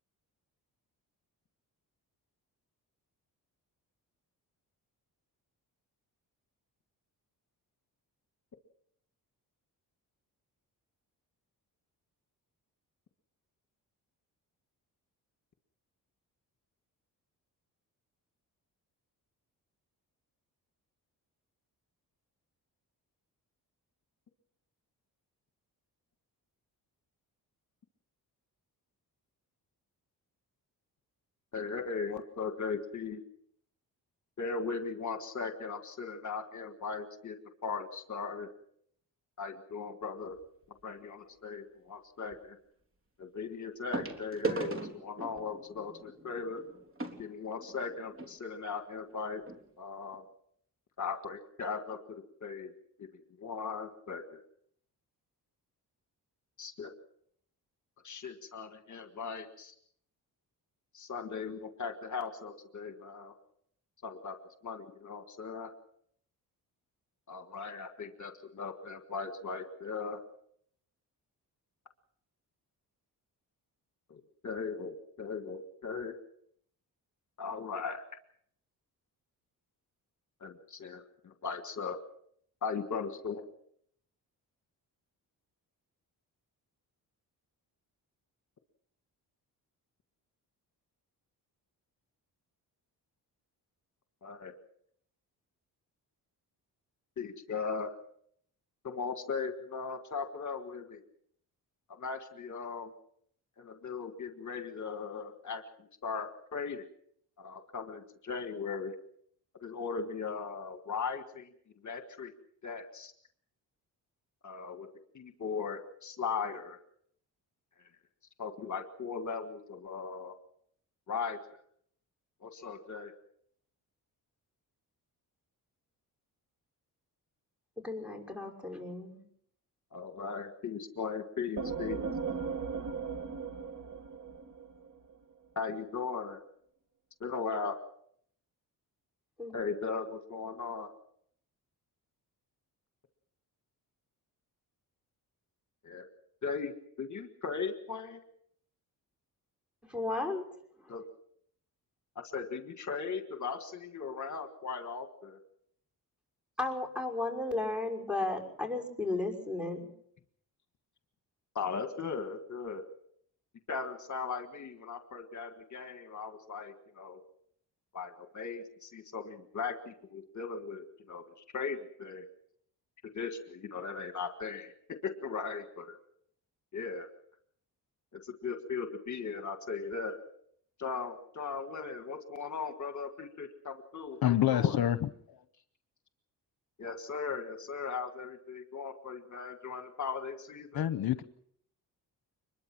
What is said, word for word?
Hey, hey, what's up, J T? Bear with me one second. I'm sending out invites, getting the party started. How you doing, brother? I'll bring you on the stage in one second. The video tag, hey, hey, what's going on? Welcome to the Ultimate Trailer. Give me one second. I'm just sending out invites. Um, I'll bring you guys up to the stage. Give me one second. Send a shit ton of invites. Sunday, we're gonna pack the house up today, man. Talk about this money, you know what I'm saying? All right, I think that's enough invites right there. Okay, okay, okay. All right. Let me send invites up. How you brothers doing? All right. Peace, God. Come on stage and uh, chop it up with me. I'm actually um in the middle of getting ready to uh, actually start trading uh, coming into January. I just ordered the uh, Rising Electric Desk uh, with the keyboard slider. And it's supposed to be like four levels of uh, rising. What's up, Jay? Good night, good afternoon. All right, peace, flame, peace, peace. How you doing? It's been a while. Hey, Doug, what's going on? Yeah. Jay, do you trade flame? For what? 'Cause I said, do you trade? Because I've seen you around quite often. I, I want to learn, but I just be listening. Oh, that's good. That's good. You kind of sound like me when I first got in the game. I was like, you know, like amazed to see so many black people was dealing with, you know, this trading thing. Traditionally, you know, that ain't our thing, right? But yeah, it's a good field to be in. I'll tell you that. John, John Winning, what's going on, brother? Appreciate you coming through. How I'm you blessed, doing? sir. Yes, sir. Yes, sir. How's everything going for you, man? Enjoying the holiday season? And you can,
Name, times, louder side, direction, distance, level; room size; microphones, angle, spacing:
voice 1, 31.5-33.2 34.4-37.4 37.6-38.5 39.4-40.4 40.8-42.6 43.2-46.6 47.2-49.4 49.8-50.2 51.0-52.7 53.0-54.4 56.6-56.9 58.0-59.7 60.9-63.3 64.0-64.4 64.6-65.7 67.3-70.2 74.1-76.2 77.4-78.0 80.4-82.0 82.6-83.4 94.2-94.5 97.2-97.9 98.8-101.0 101.9-102.9 103.6-106.9 107.4-108.9 109.6-111.5 111.8-112.3 112.6-113.1 114.4-114.9 115.1-116.8 118.4-120.3 121.1-121.4 122.4-123.1 129.9-132.0 135.6-136.4 137.2-137.8 139.5-140.9 145.8-146.1 146.4-148.2 150.9-151.0 152.3-155.4 161.6-162.8 163.7-167.2 167.9-171.2 171.5-172.3 173.1-174.7 175.0-176.0 176.7-177.1 178.1-180.2 180.8-184.8 186.8-190.9, left 5 dB, 50° left, 1.7 m, -38 dB
sound 1, 40.3-40.6 42.3-42.4 43.9-48.3 49.1-49.2 49.4-49.6 50.1-50.2, right 3 dB, 35° right, 3.6 m, -39 dB
voice 2, 127.8-129.2 139.4-139.5 149.8-150.5 150.8-150.9 156.6-159.9, left 2 dB, 5° right, 6.0 m, -34 dB
sound 2, 131.6-135.2, right 5 dB, 50° right, 1.7 m, -37 dB
voice 3, 184.2-185.4 190.7-191.2, left 12 dB, 65° left, 0.9 m, -27 dB
25.0 x 22.0 x 6.0 m
cardioid pair, 105°, 39 cm